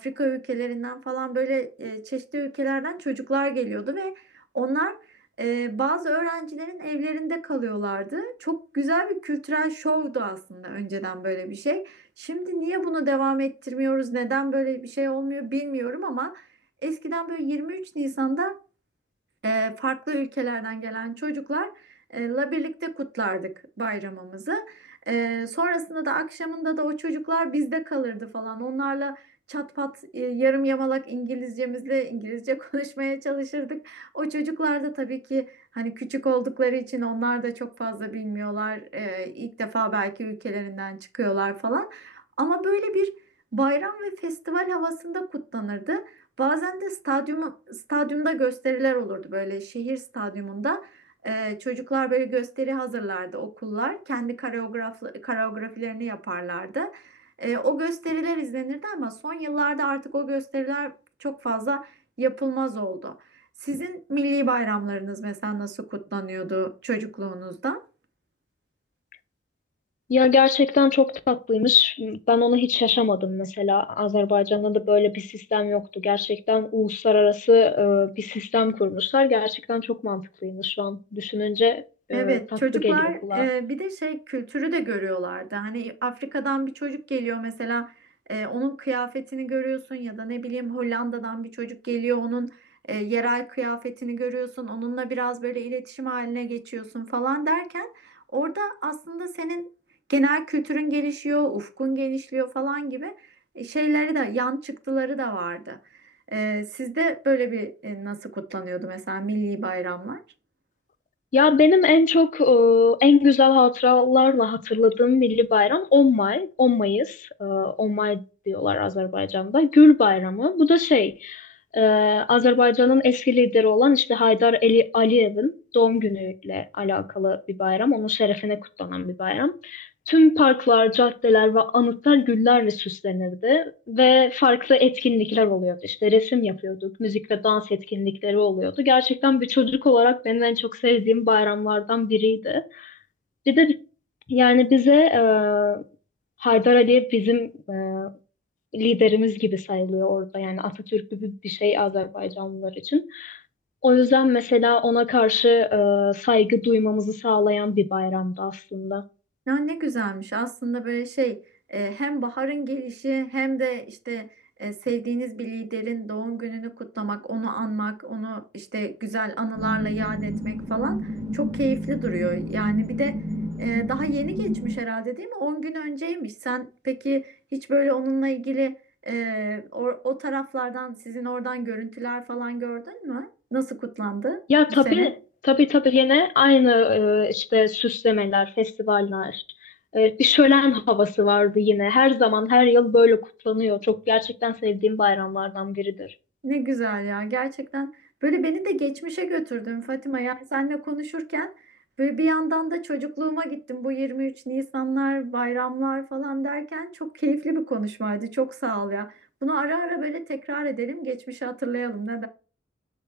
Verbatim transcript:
Afrika ülkelerinden falan, böyle, eee, çeşitli ülkelerden çocuklar geliyordu ve onlar, eee, bazı öğrencilerin evlerinde kalıyorlardı. Çok güzel bir kültürel şovdu aslında önceden böyle bir şey. Şimdi niye bunu devam ettirmiyoruz, neden böyle bir şey olmuyor bilmiyorum ama eskiden böyle yirmi üç Nisan'da, eee, farklı ılkelerden gelen çocuklar eee, la birlikte kutlardık bayramımızı. Eee, sonrasında da akşamında da o çocuklar bizde kalırdı falan. Onlarla çat pat, eee, yarım yamalak İngilizcemizle İngilizce konuşmaya çalışırdık. O çocuklar da tabii ki, hani, küçük oldukları için onlar da çok fazla bilmiyorlar. Eee, ilk defa belki ülkelerinden çıkıyorlar falan ama böyle bir bayram ve festival havasında kutlanırdı. Bazen de stadyuma stadyumda gösteriler olurdu, böyle, şehir stadyumunda. Eee, çocuklar, böyle, gösteri hazırlardı okullar. Kendi koreografla koreografilerini yaparlardı. Eee, o gösteriler izlenirdi ama son yıllarda artık o gösteriler çok fazla yapılmaz oldu. Sizin millî bayramlarınız mesela nasıl kutlanıyordu çocukluğunuzda? Ya, gerçekten çok tatlıymış. Imm, ben onu hiç yaşamadım mesela. Azerbaycan'da da böyle bir sistem yoktu. Gerçekten uluslararası, ııı, bir sistem kurmuşlar. Gerçekten çok mantıklıymış şu an düşününce, eee, Evet, tatlı geliyor çocuklar, kulağa. eee, bir de şey kültürü de görüyorlardı. Hani, Afrika'dan bir çocuk geliyor mesela, eee, onun kıyafetini görüyorsun ya da ne bileyim Hollanda'dan bir çocuk geliyor, onun, eee, yerel kıyafetini görüyorsun, onunla biraz böyle iletişim hâline geçiyorsun falan derken orada aslında senin genel kültürün gelişiyor, ufkun genişliyor falan gibi, eee, şeyleri de yan çıktıları da vardı. Eee, sizde böyle bir, eee, nasıl kutlanıyordu mesela millî bayramlar? Ya, benim en çok, ııı, en güzel hatıralarla hatırladığım millî bayram on May, on Mayıs, ııı, on May diyorlar Azerbaycan'da. Gül bayramı. Bu da şey, eee, Azerbaycan'ın eski lideri olan, işte, Heydər Eli Əliyevin doğum günüyle alakalı bir bayram. Onun şerefine kutlanan bir bayram. Tüm parklar, caddeler ve anıtlar güllerle süslenirdi ve farklı etkinlikler oluyordu. İşte, resim yapıyorduk, müzik ve dans etkinlikleri oluyordu. Gerçekten bir çocuk olarak benim en çok sevdiğim bayramlardan biriydi. Bir de bi yani bize, eee, Heydər Əliyev bizim, eee, liderimiz gibi sayılıyor orada. Yani Atatürk gibi bir şey Azerbaycanlılar için. O yüzden mesela ona karşı, eee, saygı duymamızı sağlayan bir bayramdı aslında. Ya, ne güzelmiş. Aslında, böyle, şey, eee, hem baharın gelişi hem de, işte, eee, sevdiğiniz bir liderin doğum gününü kutlamak, onu anmak, onu, işte, güzel anılarla yâd etmek falan çok keyifli duruyor. Yani bir de, eee, daha yeni geçmiş herhâlde, değil mi? on gün önceymiş. Sen peki hiç böyle onunla ilgili, eee, or o taraflardan, sizin oradan görüntüler falan gördün mü? Nasıl kutlandı Ya, bu sene? tabii, tabii, tabii. Yine aynı, eee, işte, süslemeler, festivaller, eee, bir şölen havası vardı yine. Her zaman, her yıl böyle kutlanıyor. Çok gerçekten sevdiğim bayramlardan biridir. Ne güzel ya, gerçekten, böyle, beni de geçmişe götürdün Fatma. Yani seninle konuşurken, böyle, bir yandan da çocukluğuma gittim. Bu yirmi üç Nisanlar, bayramlar falan derken çok keyifli bir konuşmaydı. Çok sağ ol ya. Bunu ara ara, böyle, tekrar edelim, geçmişi hatırlayalım. Ne de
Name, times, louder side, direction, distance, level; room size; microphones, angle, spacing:
voice 1, 0.0-4.1 4.5-4.9 5.4-16.3 16.8-18.5 19.4-21.7 22.1-23.5 23.8-29.1 29.5-35.4 35.7-43.1 43.5-46.0 46.4-50.9 51.2-60.9 61.2-61.9 62.2-63.1 63.6-67.8 82.1-87.9 88.3-92.5 92.9-99.7 100.1-103.1 103.5-105.8 106.3-110.2 159.5-161.4 161.7-164.3 164.6-171.0 171.3-173.2 173.6-178.7 179.1-184.4 184.7-185.1 196.4-197.9 198.2-201.5 202.0-209.1 209.4-212.3, right 3 dB, 65° right, 0.7 m, -27 dB
voice 2, 70.1-81.8 82.1-83.5 111.3-118.2 118.5-121.5 121.7-142.9 143.5-143.8 144.3-145.8 146.4-148.1 148.7-153.4 153.8-159.0 184.5-185.1 185.4-189.4 189.9-196.1, left 4 dB, 45° left, 0.4 m, -20 dB
sound 1, 169.5-174.8, equal, 20° right, 0.7 m, -29 dB
6.8 x 4.2 x 3.3 m
head